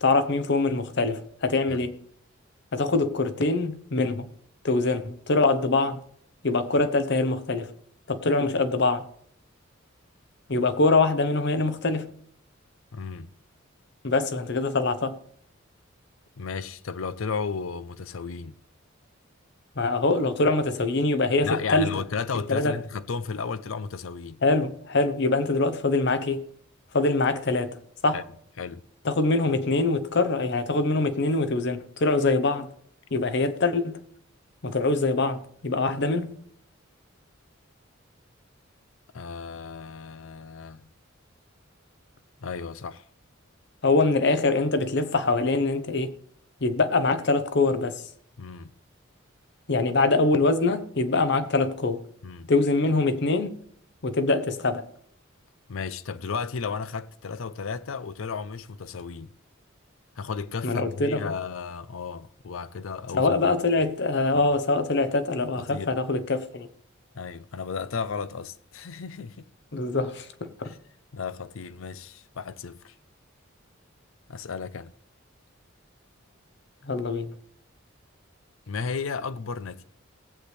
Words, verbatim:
تعرف مين فيهم المختلف، هتعمل ايه؟ هتاخد الكورتين منهم توزنهم، طلعوا قد بعض يبقى الكرة التالتة هي المختلفة. طب طلعوا مش قد بعض يبقى كورة واحدة منهم هي المختلفة. امم بس فانت كده طلعتها. ماشي. طب لو طلعوا متساويين؟ ما اهو لو طلعوا متساويين يبقى هي في لا يعني لو التالتة. التلاتة والتلاتة اللي انت التلاتة خدتهم في الأول طلعوا متساويين. حلو حلو، يبقى انت دلوقتي فاضل معاك ايه؟ فاضل معاك تلاتة حلو صح؟ حلو. تاخد منهم اتنين وتكرر، يعني تاخد منهم اتنين وتوزنهم، طلعوا زي بعض يبقى هي التالتة، ما طلعوش زي بعض يبقى واحدة منهم. آه... أيوه صح. هو من الآخر انت بتلف حوالين ان انت ايه؟ يتبقى معاك تلات كور بس. امم يعني بعد أول وزنة يتبقى معاك تلات كور، امم توزن منهم اتنين وتبدأ تستبعد. ماشي. طب دلوقتي لو أنا خدت تلاتة وتلاتة وطلعوا مش متساويين، هاخد ما الكفة أنا اللي قلت هي لك أهو. اه وبعد كده سواء أوزن بقى بقى. طلعت اه آه، سواء طلعت أتقل أو أخف خطير. هتاخد الكف يعني. أيوه أنا بدأتها غلط أصلا. بالظبط. لا خطير. ماشي، واحد صفر. أسألك أنا. يلا بينا. ما هي أكبر نادي؟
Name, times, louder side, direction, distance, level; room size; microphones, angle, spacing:
voice 1, 0.0-2.0 2.7-4.3 4.6-6.0 6.4-7.7 8.1-9.1 10.5-12.1 14.0-15.2 19.8-21.9 22.5-22.7 24.4-26.5 26.9-28.2 29.0-32.7 33.1-34.0 34.6-36.3 43.8-46.2 46.6-48.0 49.7-52.0 52.5-53.6 54.0-54.9 60.6-61.3 63.1-66.7 69.7-70.7 76.8-77.3, left 3 dB, 60° left, 0.9 m, -24 dB
voice 2, 12.9-13.3 16.4-18.6 21.4-24.4 28.1-28.2 28.6-28.8 39.1-40.9 42.4-43.1 48.4-48.7 52.2-52.5 55.7-59.3 60.2-63.5 64.3-64.5 65.6-65.9 67.1-69.5 70.6-70.8 71.1-72.9 74.3-74.9 78.7-79.8, left 5 dB, 80° left, 0.6 m, -34 dB
19.0 x 8.1 x 3.4 m
head